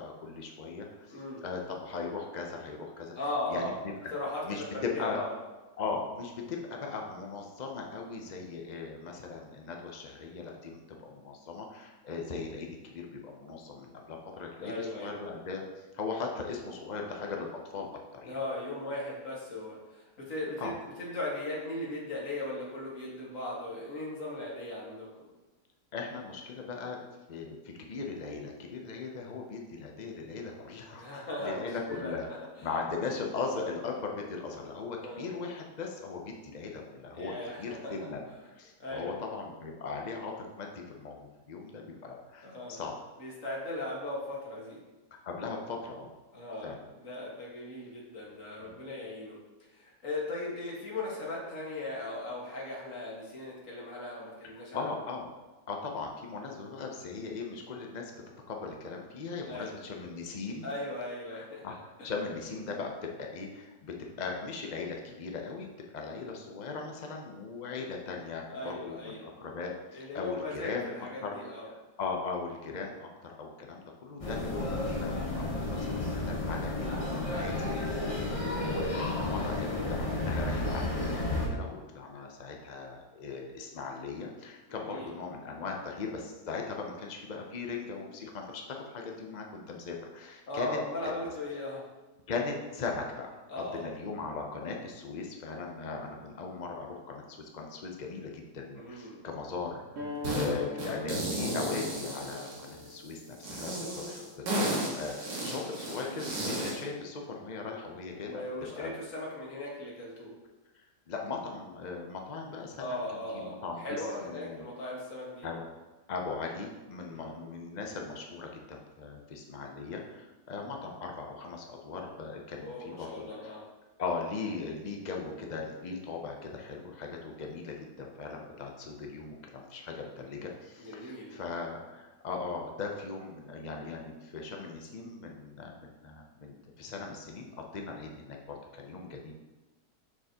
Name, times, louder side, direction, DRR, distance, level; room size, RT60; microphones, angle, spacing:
voice 1, 0.0-3.1 3.5-3.9 4.4-5.2 5.8-18.4 20.6-20.7 25.9-27.0 27.3-37.3 37.6-38.3 38.6-43.0 45.1-46.1 46.6-46.8 48.6-48.8 54.4-55.3 55.7-58.1 58.5-60.6 61.3-61.8 62.0-65.7 65.9-70.9 71.2-71.4 72.0-77.7 78.3-91.1 92.3-108.4 108.7-108.9 110.7-113.0 113.3-114.7 115.4-115.6 116.1-123.5 124.0-139.3, left 4 dB, 80° left, 1 dB, 0.4 m, -39 dB
voice 2, 1.1-1.4 3.2-3.8 4.1-5.3 13.9-14.0 14.6-15.2 18.3-25.3 30.9-32.7 35.0-35.3 37.1-38.0 38.8-39.2 42.4-42.8 43.2-44.8 46.3-49.4 49.7-54.9 59.4-59.7 60.6-62.1 68.5-69.3 69.9-71.7 77.9-78.3 84.7-85.1 90.5-91.9 93.5-93.9 98.7-99.2 100.2-101.0 108.1-110.3 112.8-115.5 117.1-117.3 122.6-123.7 130.8-131.4, left 2 dB, 50° left, -4 dB, 2.0 m, -38 dB
sound 1, 74.2-81.5, left 2 dB, 25° left, 0.9 m, -32 dB
sound 2, 99.9-105.1, left 3 dB, 70° right, 2.0 m, -43 dB
sound 3, 100.2-100.5 100.8-102.9 103.4-106.8, right 1 dB, 85° right, 2.2 m, -34 dB
7.2 x 6.5 x 2.9 m, 1.2 s
omnidirectional pair, 1.8 m